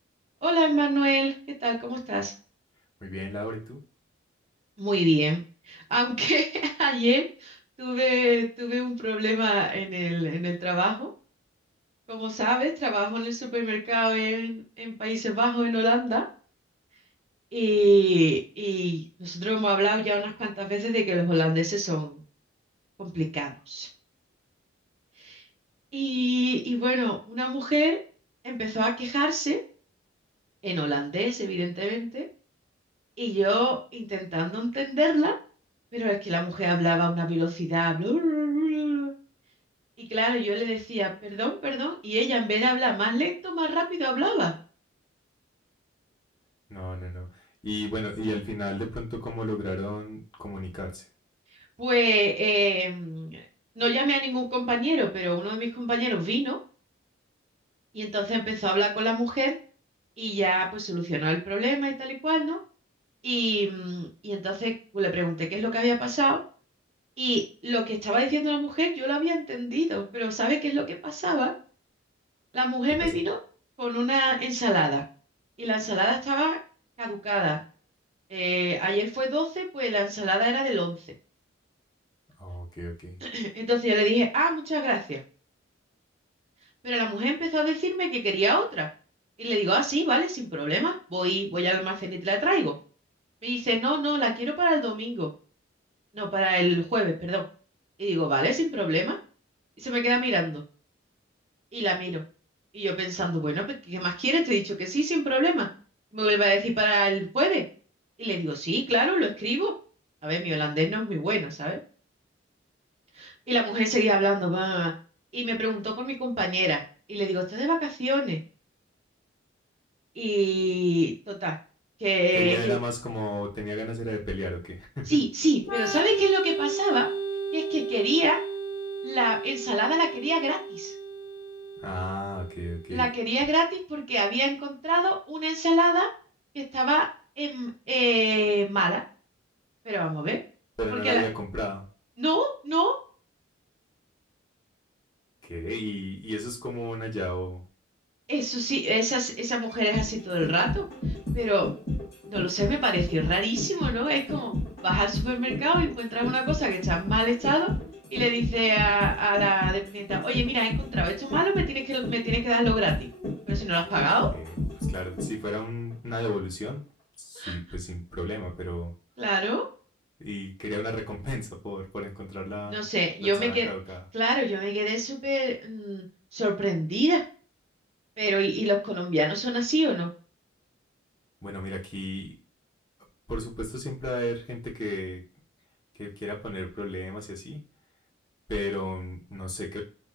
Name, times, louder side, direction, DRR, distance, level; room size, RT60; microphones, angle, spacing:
voice 1, 0.4-1.3 1.6-2.3 4.8-5.4 5.7-11.1 12.1-16.2 17.5-22.2 23.0-23.9 25.2-25.4 25.9-28.0 28.4-29.6 30.6-32.3 33.2-35.3 35.9-39.1 40.0-44.5 51.8-53.4 53.8-56.6 57.9-59.5 60.2-62.6 63.2-66.4 67.2-71.5 72.5-73.4 73.8-75.0 75.6-76.6 77.0-77.6 78.3-81.0 83.2-85.2 86.8-88.9 89.4-92.7 93.4-95.3 96.1-97.4 98.0-99.2 99.8-100.6 101.7-102.2 102.7-105.7 106.1-107.6 108.2-109.7 110.2-111.8 113.2-114.9 115.3-116.8 117.1-118.4 120.2-121.6 122.0-122.8 125.1-127.1 127.5-128.4 129.0-130.9 132.9-136.1 136.5-137.1 137.4-139.0 139.8-140.4 140.9-141.2 142.2-143.0 148.3-150.8 151.3-151.7 152.3-154.5 154.8-157.7 158.1-163.1 163.5-164.3 167.4-167.6 169.2-169.6 172.7-173.7 174.1-176.0 176.3-177.2 178.2-180.1, right 1 dB, 35° right, 1 dB, 0.7 m, -26 dB
voice 2, 3.0-3.8 46.7-51.0 73.0-73.2 82.4-83.1 122.3-125.2 131.8-133.1 140.8-141.8 145.4-147.6 164.3-166.8 167.2-168.9 170.2-172.8 173.2-174.0 181.4-182.4 183.3-185.2 186.0-187.6 188.5-189.8, left 1 dB, 20° left, -1 dB, 1.0 m, -33 dB
Organ, 125.6-133.1, right 4 dB, 90° left, 1.1 m, -34 dB
sound 1, 149.7-165.6 165.9-166.0, left 2 dB, 35° left, 1.6 m, -31 dB
4.3 x 2.4 x 2.5 m, 0.36 s
head